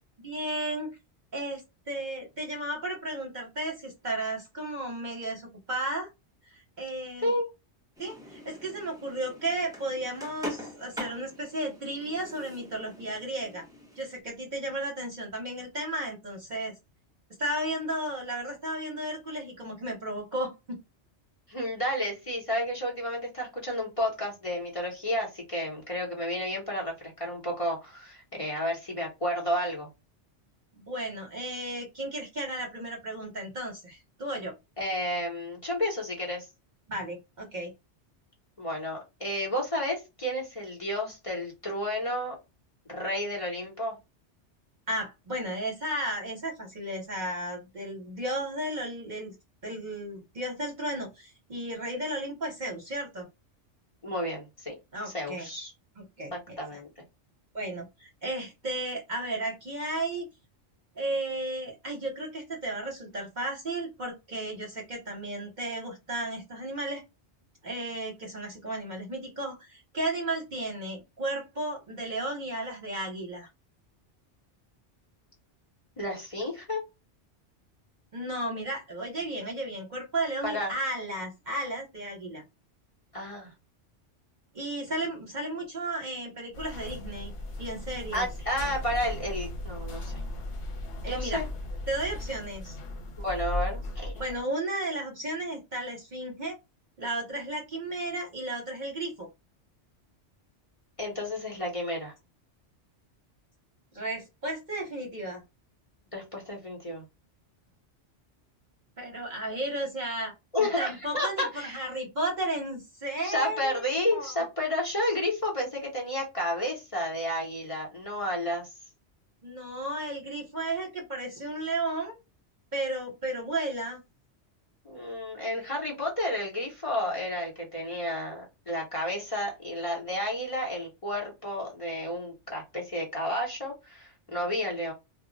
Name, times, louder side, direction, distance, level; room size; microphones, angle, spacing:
voice 1, 0.2-0.9 1.3-1.6 1.9-6.1 6.4-7.3 8.0-13.6 14.0-16.7 17.4-20.8 30.7-34.5 36.9-37.7 44.9-49.3 49.6-53.3 54.9-55.5 56.0-56.8 57.5-60.2 61.0-67.0 67.6-73.5 78.1-82.4 84.5-87.3 87.6-88.2 91.0-91.4 91.9-92.8 94.2-96.6 97.0-99.3 103.9-105.4 109.0-110.3 110.6-113.8 114.1-114.5 119.4-122.1 122.7-124.0, right 1 dB, 45° right, 0.8 m, -34 dB
sound 1, 8.0-14.2, equal, 5° right, 0.5 m, -43 dB
voice 2, 21.5-29.9 34.8-36.5 38.6-42.4 42.9-44.0 54.0-54.8 55.1-55.7 56.3-56.9 76.0-76.8 80.4-80.7 83.1-83.5 88.1-90.2 91.1-91.5 93.2-94.3 101.0-102.1 106.1-107.0 110.5-111.8 113.2-118.7 124.8-134.9, left 1 dB, 30° left, 0.8 m, -31 dB
sound 2, 86.5-94.4, left 1 dB, 75° left, 1.0 m, -37 dB
2.1 x 2.0 x 3.6 m
omnidirectional pair, 1.2 m